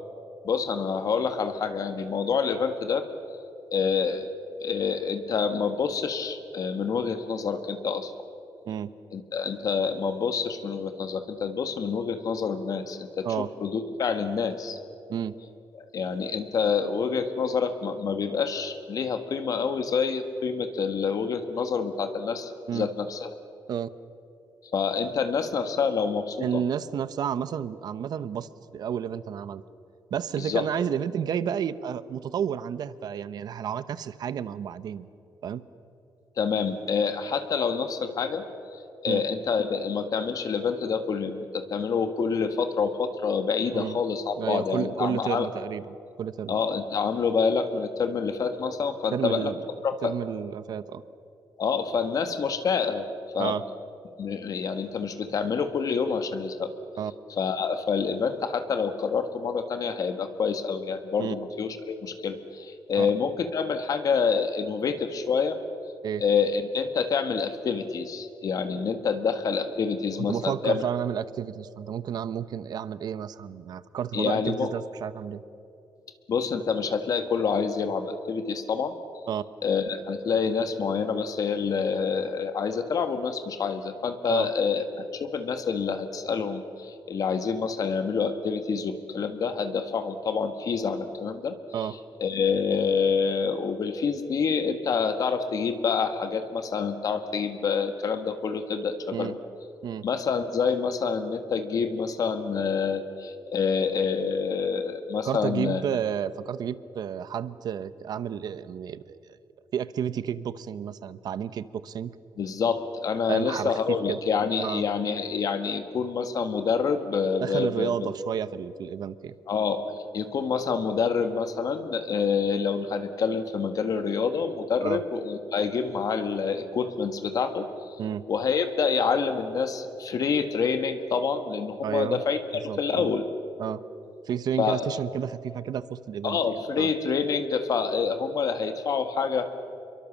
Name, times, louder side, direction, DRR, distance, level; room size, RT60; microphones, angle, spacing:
voice 1, 0.4-3.1 3.7-4.3 4.6-8.1 9.1-13.3 13.6-14.8 15.8-23.3 24.7-26.6 30.4-30.6 36.4-38.5 38.7-45.5 46.5-49.5 49.8-50.1 51.6-53.1 53.3-53.5 54.2-56.7 57.4-65.6 66.2-70.8 74.1-74.7 76.3-78.9 79.6-91.6 92.2-99.4 100.0-105.8 112.4-118.1 119.5-119.8 120.1-127.7 128.3-132.4 132.8-133.2 134.6-134.9 136.2-139.5, left 5 dB, 55° left, 8 dB, 1.7 m, -27 dB
voice 2, 26.4-29.6 30.1-35.1 35.4-35.6 39.1-39.2 43.7-44.0 44.4-46.6 49.1-49.6 50.0-51.0 53.4-53.6 57.0-57.1 61.2-61.3 63.0-63.1 66.0-66.2 70.2-75.4 79.3-79.4 84.3-84.5 91.7-92.0 99.1-99.4 99.8-100.1 105.2-109.4 109.7-112.2 113.3-114.2 114.6-114.8 117.4-119.4 124.8-125.0 128.0-128.2 131.8-132.2 132.5-133.1 133.6-133.8 134.3-136.4 136.8-136.9, right 8 dB, 65° right, 15 dB, 0.9 m, -31 dB
27.5 x 23.0 x 7.4 m, 2.8 s
wide cardioid pair, 150°, 7 cm